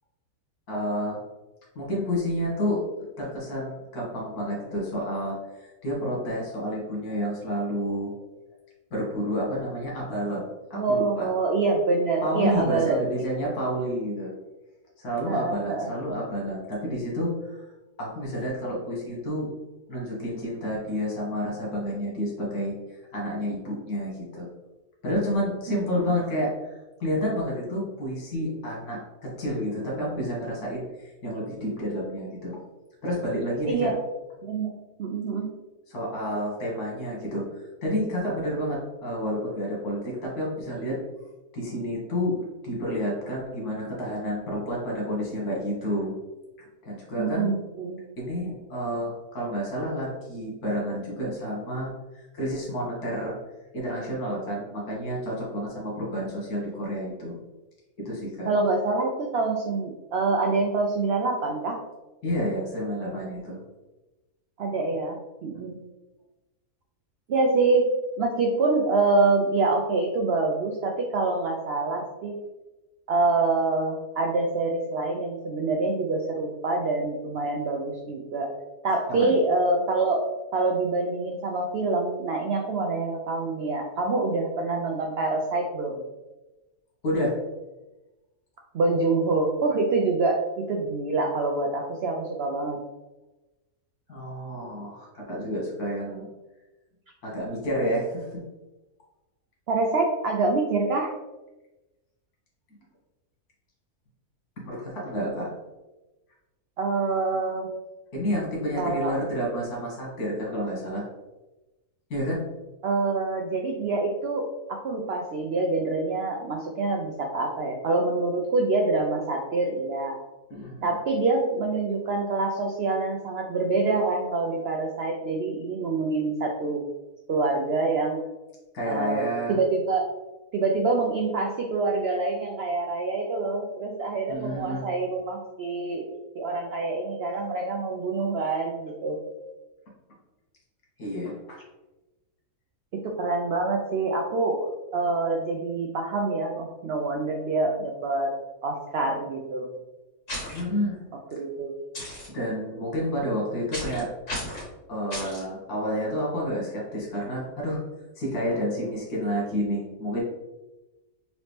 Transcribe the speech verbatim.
Eee, Mungkin puisinya tuh terkesan gampang banget itu soal dia protes soal ibunya yang selalu berburu apa namanya abalon, aku lupa. Oh, iya benar. Iya, Pauli bahasa abalon. Indonesianya Pauli gitu. Selalu Heeh, abalon, heeh. selalu abalon. Tapi di situ aku bisa lihat kalau puisi itu nunjukin cinta dia sama rasa bangganya dia sebagai anaknya ibunya gitu. Padahal cuman simple banget kayak kelihatan banget itu puisi anak kecil gitu, tapi aku bisa ngerasain yang lebih deep dalamnya gitu. Terus balik lagi nih Iya, Kak, benar. Mhm, mhm. soal temanya gitu. Tadi Kakak bener banget, eh, walaupun gak ada politik, tapi aku bisa lihat di sini itu diperlihatkan gimana ketahanan perempuan pada kondisi yang kayak gitu. Dan juga kan Mhm, mhm. ini eh, kalau nggak salah lagi barengan juga sama krisis moneter internasional kan, makanya cocok banget sama perubahan sosial di Korea itu. Itu sih Kak. Kalau nggak salah itu tahun sem eee, ada yang tahun sembilan delapan kah? Iya yang sembilan delapan itu. Ada ya? Mhm. Iya sih, meskipun, eee, ya oke itu bagus, tapi kalau nggak salah sih, eee, ada series lain yang sebenarnya juga serupa dan lumayan bagus juga. Tapi, Apa tuh? eee, kalau kalau dibandingin sama film, nah ini aku mau nanya ke kamu nih ya, kamu udah pernah nonton Parasite belum? Udah. Bong Joon-ho, uh itu juga itu gila kalau buat aku sih aku suka banget. Oh, Kakak juga suka yang agak mikir ya. Parasite agak mikir kah? Menurut Kakak enggak Kak? Eee, Ini yang tipenya kalau, thriller drama sama satir kan kalau nggak salah. Iya kan? eee, jadi dia itu aku lupa sih dia genrenya masuknya bisa ke apa ya, kalau menurutku dia drama satir iya, Mm-mm. tapi dia menunjukkan kelas sosial yang sangat berbeda kan kalau di Parasite. Jadi ini ngomongin satu keluarga yang Kayak Eee, raya. tiba-tiba tiba-tiba menginvasi keluarga lain yang kaya raya itu loh, terus akhirnya Mm-mm. menguasai rumah si si orang kaya ini karena mereka membunuh kan, gitu. Iya. Itu keren banget sih, aku, eee, jadi paham ya, oh no wonder dia dapat Oscar gitu, Mm. waktu itu. Dan mungkin pada waktu itu kayak eh awalnya tuh aku agak skeptis karena aduh si kaya dan si miskin lagi nih mungkin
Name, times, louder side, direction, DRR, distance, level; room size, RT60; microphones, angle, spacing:
voice 1, 0.7-1.2 1.8-2.8 3.2-8.1 8.9-11.3 12.2-14.3 15.0-17.7 18.0-19.5 19.9-24.5 25.0-32.6 33.0-33.9 35.9-41.0 41.5-42.4 42.6-46.1 46.6-47.5 48.2-51.9 52.2-53.4 53.7-57.4 58.1-58.5 62.2-63.6 65.5-65.6 79.1-79.4 87.0-87.4 94.1-96.3 97.2-98.4 104.6-105.5 108.1-111.0 112.1-112.5 120.5-120.9 128.7-129.6 134.3-134.9 141.0-141.6 150.5-151.1 152.3-154.1 154.9-157.8 158.2-160.2, equal, 75° left, -4 dB, 1.9 m, -30 dB
voice 2, 10.7-13.0 15.3-15.9 25.7-26.1 33.6-33.9 34.4-34.7 35.0-35.5 47.2-48.0 58.5-61.8 64.6-65.8 67.3-67.9 68.2-72.4 73.1-78.5 78.8-86.0 88.7-92.8 99.7-101.1 106.8-107.7 108.8-109.1 112.8-120.2 120.8-126.8 127.3-128.2 128.8-130.1 130.5-136.1 136.3-139.2 142.9-148.3 148.6-149.7 151.3-151.7, right 3 dB, 80° right, 1 dB, 0.5 m, -26 dB
sound 1, 150.3-150.6 151.9-152.3 153.7-154.0 154.3-154.7 155.1-155.4, left 1 dB, 55° left, 2.0 m, -34 dB
4.0 x 3.1 x 3.2 m, 1.1 s
omnidirectional pair, 1.6 m